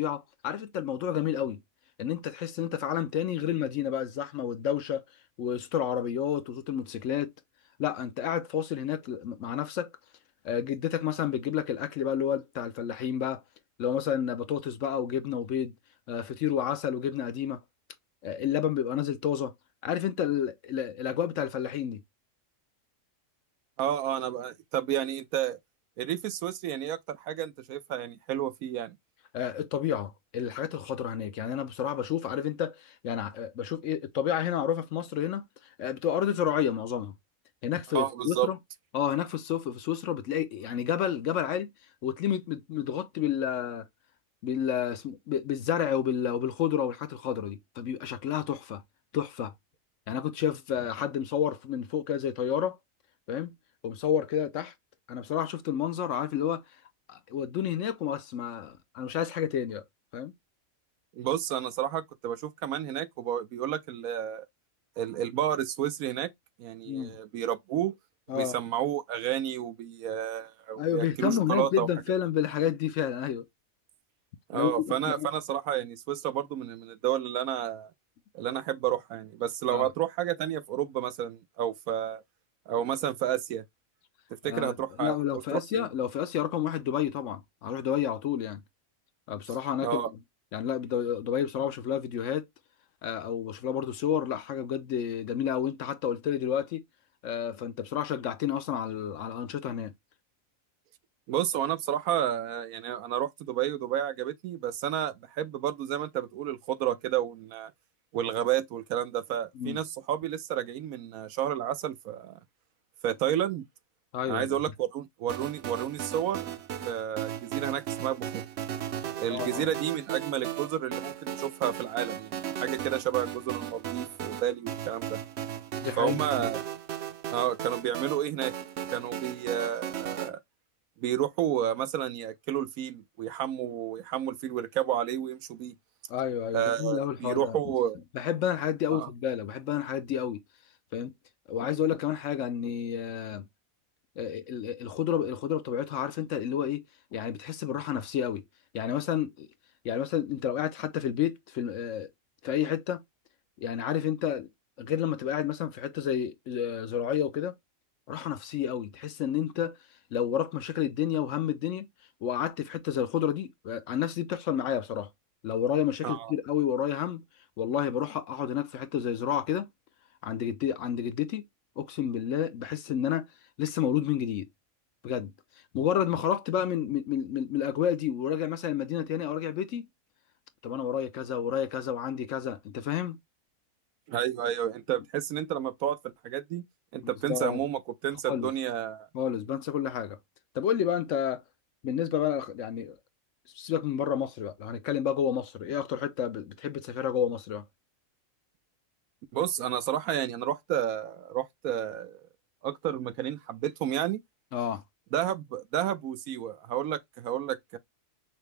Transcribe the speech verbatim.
طبيعة، عارف أنت الموضوع جميل أوي، إن أنت تحس إن أنت في عالم تاني غير المدينة بقى الزحمة والدوشة وصوت العربيات وصوت الموتوسيكلات، لأ أنت قاعد فاصل هناك م مع نفسك. آآ جدتك مثلًا بتجيب لك الأكل بقى اللي هو بتاع الفلاحين بقى، اللي هو مثلًا بطاطس بقى وجبنة وبيض، آآ فطير وعسل وجبنة قديمة، آآ اللبن بيبقى نازل طازة، عارف أنت ال ال الأجواء بتاع الفلاحين دي. آه، آه، أنا بقى طب يعني أنت الريف السويسري يعني إيه أكتر حاجة أنت شايفها يعني حلوة فيه يعني؟ آآ الطبيعة، الحاجات الخضرا هناك، يعني أنا بصراحة باشوف عارف أنت يعني ع باشوف إيه، الطبيعة هنا معروفة في مصر هنا آآ بتبقى أراضي زراعية معظمها، هناك في في آه سويسرا بالضبط. آه، هناك في السويف في سويسرا بتلاقي يعني جبل جبل عالي وتلاقيه مت مت متغطي بال بال اسمه ب بالزرع وبال وبالخضرة والحاجات الخضرا دي، فبيبقى شكلها تحفة، تحفة. يعني أنا كنت شايف آه، حد مصوّر ف من فوق كده زي طيارة فاهم، ومصوّر كده تحت، أنا بصراحة شُفت المنظر عارف اللي هو أ ودّوني هناك وبس ما أنا مش عايز حاجة تاني بقى، فاهم؟ بُص، أنا صراحة كنت باشوف كمان هناك وب بيقول لك ال ال البقر السويسري هناك يعني إمم. بيربوه آه. وبيسمّعوه أغاني وبي أيوه وبيأكلوه بيهتموا هناك شوكولاتة جدًا وحاجات. فعلًا بالحاجات دي فعلًا أيوه. آه، فأنا فأنا صراحة يعني سويسرا برضه من من الدول اللي أنا اللي أنا أحب أروحها يعني، بس لو آه. هتروح حاجة تانية في أوروبا مثلًا أو في أو مثلًا في آسيا، تفتكر آآ هتروح لأ لو في تروح آسيا فين؟ لو في آسيا رقم واحد دبي طبعًا، هاروح دبي على طول يعني. آه، بصراحة هناك آه، ال يعني لأ د دبي بصراحة باشوف لها فيديوهات آآ، أو باشوف لها برضه صور، لأ حاجة بجد جميلة أوي، وأنت حتى قُلت لي دلوقتي آآ، فأنت بصراحة شجعتني أصلًا على ال على الأنشطة هناك. بُص هو أنا بصراحة يعني أنا رُحت دبي ودبي عجبتني، بس أنا باحب برضه زي ما أنت بتقول الخضرة كده وإن والغابات والكلام ده، ففي إمم. ناس صحابي لسه راجعين من شهر العسل في في تايلاند. أنا أيوه. عايز أقول لك ورّوني ورّوني ورّوني الصور في جزيرة هناك اسمها بوخيت. آه. الجزيرة دي من أجمل الجزر اللي ممكن تشوفها في العالم يعني، حاجة كده شبه جزر المالديف وبالي والكلام ده. دي فهُم حقيقة. آه، كانوا بيعملوا إيه هناك، كانوا بي بيروحوا مثلًا يأكّلوا الفيل ويحمّوا يحمّوا الفيل ويركبوا عليه ويمشوا بيه. أيوه، أيوه، آآ جميل أوي الحوار ده، بيروحوا باحب أنا الحاجات دي أوي آه، خُد بالك، باحب أنا الحاجات دي أوي، فاهم، وعايز أقول لك كمان حاجة إني آآ ال الخضرة الخضرة بطبيعتها عارف أنت اللي هو إيه، يعني بتحس بالراحة النفسية أوي، يعني مثلًا يعني مثلًا أنت لو قاعد حتى في البيت في ال آآ في أي حتة، يعني عارف أنت غير لمّا تبقى قاعد مثلًا في حتة زي ز زراعية وكده، راحة نفسية أوي، تحس إن أنت لو وراك مشاكل الدنيا وهَم الدنيا وقعدت في حتة زي الخضرة دي، عن نفسي دي بتحصل معايا بصراحة، لو ورايا مشاكل كتير آه، أوي، ورايا هَم، والله باروح أقعد هناك في حتة زي زراعة كده عند جد عند جدتي، أقسم بالله باحس إن أنا لسه مولود من جديد، بجد. مجرد ما خرجت بقى من من من من من الأجواء دي وراجع مثلًا المدينة تاني أو راجع بيتي، طب أنا ورايا كذا، ورايا كذا، وعندي كذا، أنت فاهم؟ أيوه، أيوه، أنت بتحس إن أنت لمّا بتقعد في الحاجات دي، أنت بتنسى بالضبط. همومك وبتنسى خالص، الدنيا. خالص، بانسى كل حاجة. طب قُل لي بقى أنت بالنسبة بقى خ يعني سيبك من برّه مصر بقى، لو هنتكلم بقى جوّه مصر، إيه أكتر حتة ب بتحب تسافرها جوّه مصر بقى؟ بُص أنا صراحة يعني أنا رُحت رُحت أكتر مكانين حبيتهم يعني، آه. دهب دهب وسيوة. هاقول لك هاقول لك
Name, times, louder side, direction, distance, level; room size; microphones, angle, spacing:
voice 1, 0.0-1.6 2.0-5.0 5.4-7.3 7.8-9.9 10.4-13.4 13.8-15.7 16.1-17.6 18.2-19.5 19.8-22.0 29.3-35.4 35.8-37.1 37.6-38.6 38.9-41.7 42.0-43.8 44.4-48.8 49.1-49.5 50.1-52.8 53.3-53.5 53.8-54.7 55.1-56.6 57.1-59.8 60.1-60.3 66.9-67.2 68.3-68.5 70.8-73.4 74.5-75.3 79.7-79.9 84.5-88.6 89.3-90.0 90.5-92.4 93.0-96.8 97.2-99.9 109.6-109.8 114.1-114.6 119.3-119.7 125.8-126.5 136.1-137.6 138.1-140.4 140.9-141.1 141.5-143.4 144.2-146.8 147.1-148.4 148.7-149.5 149.8-152.1 152.4-153.0 153.6-154.5 154.8-157.5 158.1-159.8 160.1-161.9 162.2-165.1 165.4-167.2 167.6-169.7 170.2-171.4 171.8-173.3 173.6-174.5 175.0-175.3 175.7-179.8 180.6-183.2 187.3-187.6 188.3-188.5 189.1-190.2 190.5-191.4 191.8-193.0 193.5-197.6 204.5-204.8, left 9 dB, 70° left, 0.9 m, -30 dB
voice 2, 23.8-25.6 26.0-29.0 37.9-38.5 61.2-64.4 65.0-66.3 66.6-67.9 68.3-71.9 74.5-77.9 78.3-82.2 82.7-83.6 84.4-85.9 89.8-90.1 101.3-107.7 108.1-112.4 113.0-113.6 114.3-116.5 116.9-118.4 119.2-125.2 126.0-126.6 127.3-128.5 128.9-130.4 131.0-135.7 136.5-138.0 138.9-139.1 166.0-166.3 184.1-186.0 186.2-186.6 186.9-189.1 199.3-202.2 202.6-204.2 205.1-207.8, right 11 dB, 85° right, 1.1 m, -31 dB
sound 1, 115.3-130.3, right 10 dB, 60° right, 0.9 m, -36 dB
5.8 x 2.1 x 3.2 m
omnidirectional pair, 1.4 m